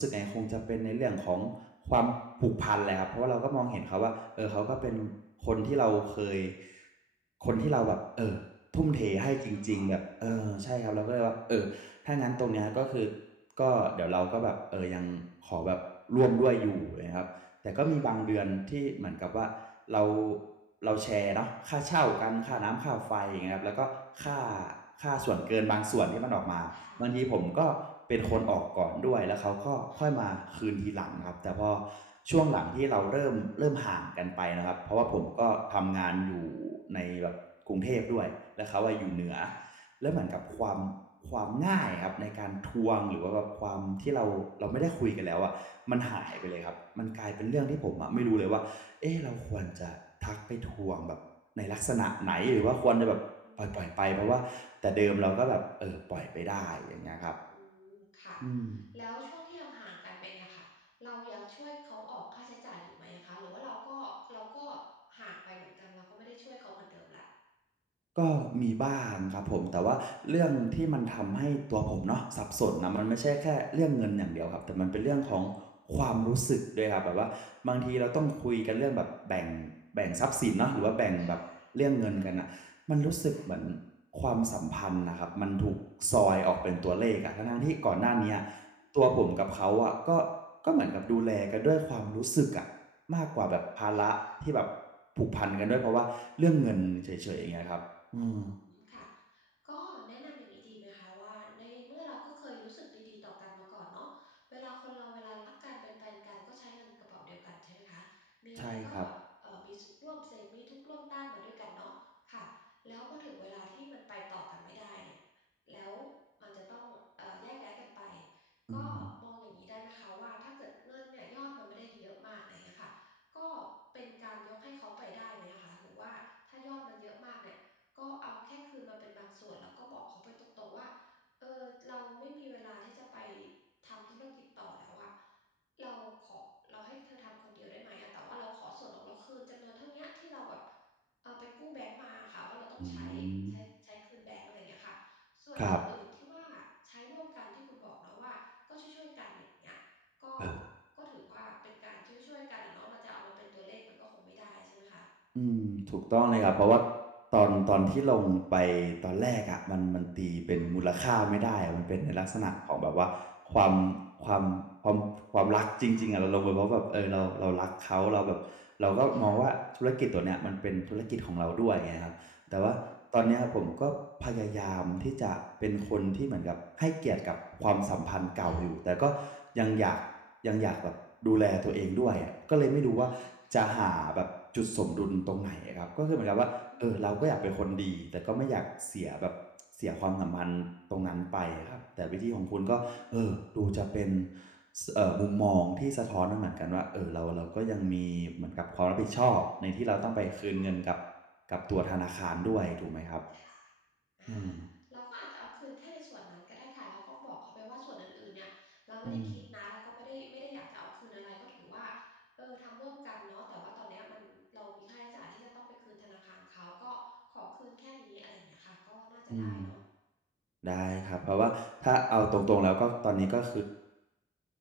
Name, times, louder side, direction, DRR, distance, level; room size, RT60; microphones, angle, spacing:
voice 1, 0.0-1.5 1.9-5.1 5.4-6.8 7.4-8.4 8.7-13.1 13.6-15.8 16.1-17.2 17.6-19.5 19.9-20.4 20.8-24.7 25.0-26.7 27.0-27.8 28.1-37.3 37.7-38.3 38.6-39.5 40.0-40.9 41.2-46.7 47.0-50.0 50.2-51.1 51.6-53.2 53.6-57.3 58.4-58.7 68.2-81.4 81.7-82.6 82.9-83.8 84.1-88.6 88.9-90.3 90.6-92.6 93.1-94.1 94.4-94.7 95.2-97.8 98.1-98.6 108.6-109.0 118.7-118.9 142.8-143.5 145.6-145.8 150.4-150.5 155.4-156.8 157.3-165.0 165.3-172.8 173.1-173.9 174.2-180.0 180.4-180.9 181.2-184.3 184.5-188.6 188.9-189.3 189.8-200.9 201.5-203.2 204.3-204.7 209.0-209.3 219.3-219.7 220.6-223.6, right 4 dB, 40° right, 5 dB, 0.4 m, -30 dB
voice 2, 8.9-9.9 17.8-18.2 22.4-22.6 24.2-24.7 26.7-27.1 29.9-30.4 32.3-32.5 35.0-35.4 38.9-39.1 39.4-39.6 46.2-46.6 53.4-54.0 57.5-64.8 65.1-67.2 75.0-75.4 81.2-81.6 82.1-82.4 83.3-83.5 88.2-88.8 93.4-94.3 96.8-97.3 98.5-109.1 109.4-115.2 115.7-116.1 116.4-123.6 123.9-133.5 133.8-135.4 135.8-136.4 136.7-140.8 141.2-149.7 150.2-150.5 150.9-155.1 160.5-160.7 162.4-162.8 165.9-166.1 169.1-169.4 172.5-173.0 178.4-178.7 183.0-183.3 186.6-187.0 187.3-187.4 192.7-193.0 200.5-200.7 203.3-203.7 204.2-204.6 204.9-219.8, left 1 dB, 70° left, -5 dB, 1.0 m, -50 dB
3.8 x 3.1 x 2.3 m, 0.89 s
wide cardioid pair, 45°, 20 cm